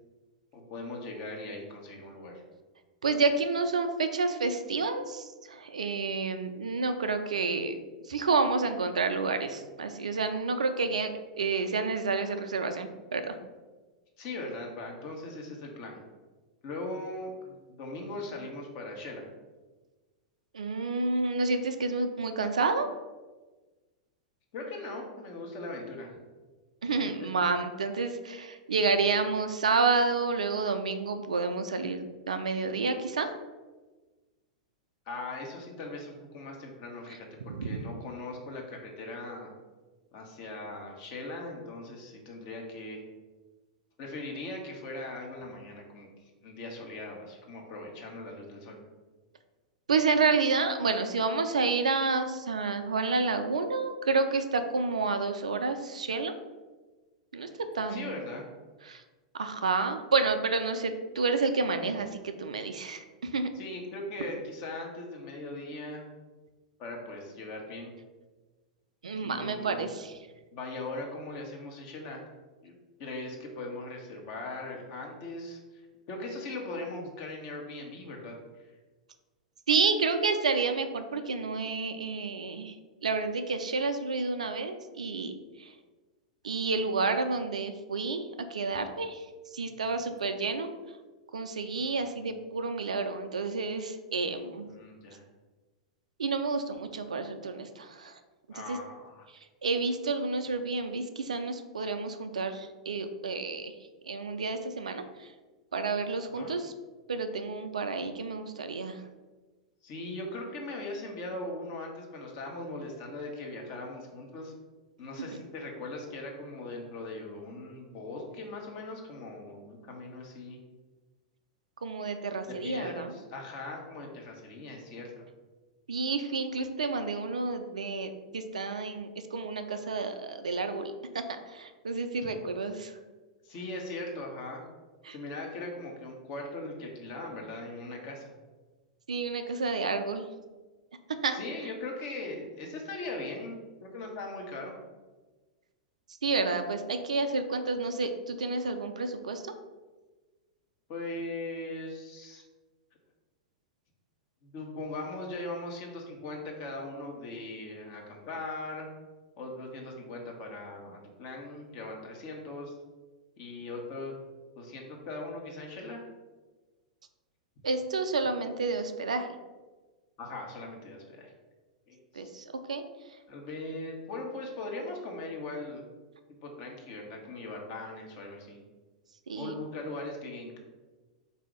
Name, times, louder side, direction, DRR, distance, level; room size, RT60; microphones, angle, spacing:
voice 1, 0.5-2.3 14.2-16.0 16.6-19.2 24.5-26.2 35.1-39.5 40.1-43.0 44.0-46.1 46.4-48.8 57.9-58.5 63.5-66.0 66.8-67.9 69.2-69.9 70.5-72.2 72.6-75.8 76.1-78.7 89.8-90.0 91.8-92.3 94.6-95.2 98.5-99.3 106.3-106.6 109.8-114.5 115.0-120.6 122.3-125.3 133.4-134.6 135.1-138.3 141.3-144.7 150.9-152.4 154.4-158.9 159.4-162.7 163.4-164.2 164.6-166.0 170.2-171.3 171.9-172.3 173.3-175.8 176.3-178.6 179.4-180.6, left 2 dB, 45° left, 0 dB, 1.1 m, -40 dB
voice 2, 3.0-7.8 8.1-13.3 20.5-22.9 26.8-33.3 37.6-37.8 49.9-56.3 57.3-57.5 57.7-58.1 58.9-59.0 59.4-63.5 69.0-70.2 79.7-82.7 83.0-85.3 85.6-85.7 86.4-88.2 88.5-89.2 89.5-90.7 91.3-94.7 96.2-98.1 98.5-98.8 99.6-103.7 104.1-105.0 105.7-106.7 107.1-109.0 121.8-123.1 125.9-131.2 131.5-132.9 135.1-135.2 139.1-140.2 141.2-141.4 146.2-149.4 167.6-169.3 172.2-172.8 179.3-179.5, right 4 dB, 75° right, 8 dB, 0.4 m, -29 dB
4.0 x 2.7 x 4.9 m, 1.3 s
figure-of-eight pair, 95°, 4 cm